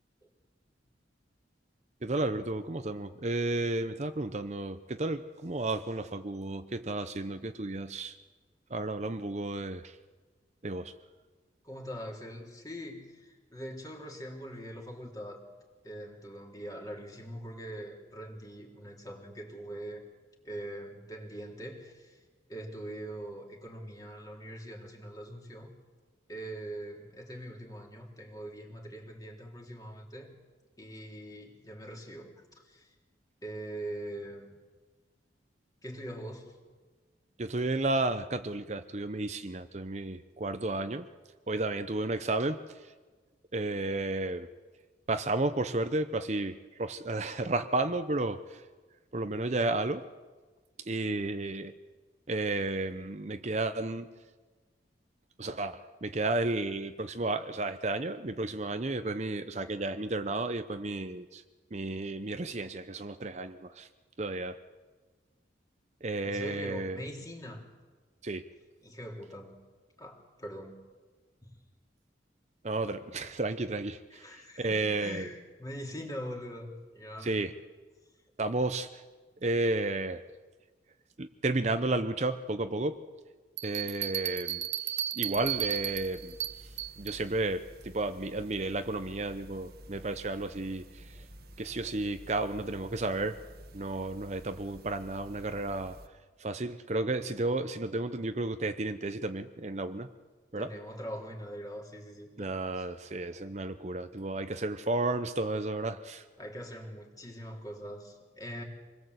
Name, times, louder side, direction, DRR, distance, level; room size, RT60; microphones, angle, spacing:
voice 1, 2.0-8.1 8.7-10.0 10.6-10.9 37.4-41.1 41.5-42.9 43.5-44.5 45.1-48.6 49.1-50.0 50.8-51.7 52.3-54.1 55.4-61.4 61.7-63.9 64.2-64.6 66.0-67.0 68.2-68.4 72.6-75.3 77.2-77.5 78.4-79.0 79.4-80.2 81.2-83.0 83.6-91.3 91.6-93.4 93.7-96.0 96.4-100.1 100.5-100.7 102.4-106.2, right 2 dB, 35° right, 9 dB, 0.7 m, -32 dB
voice 2, 11.6-15.4 15.8-20.0 20.4-22.2 22.5-25.7 26.3-30.3 30.8-32.9 33.4-34.6 35.8-36.5 66.2-67.7 68.8-69.7 70.0-70.8 71.4-71.6 74.1-77.4 100.6-102.8 106.4-108.6, equal, 20° left, 1 dB, 3.2 m, -42 dB
sound 1, 83.6-87.2, right 12 dB, 80° right, 1.1 m, -34 dB
sound 2, 85.3-96.1, right 1 dB, 55° right, 1.5 m, -51 dB
26.0 x 20.5 x 8.0 m, 1.4 s
head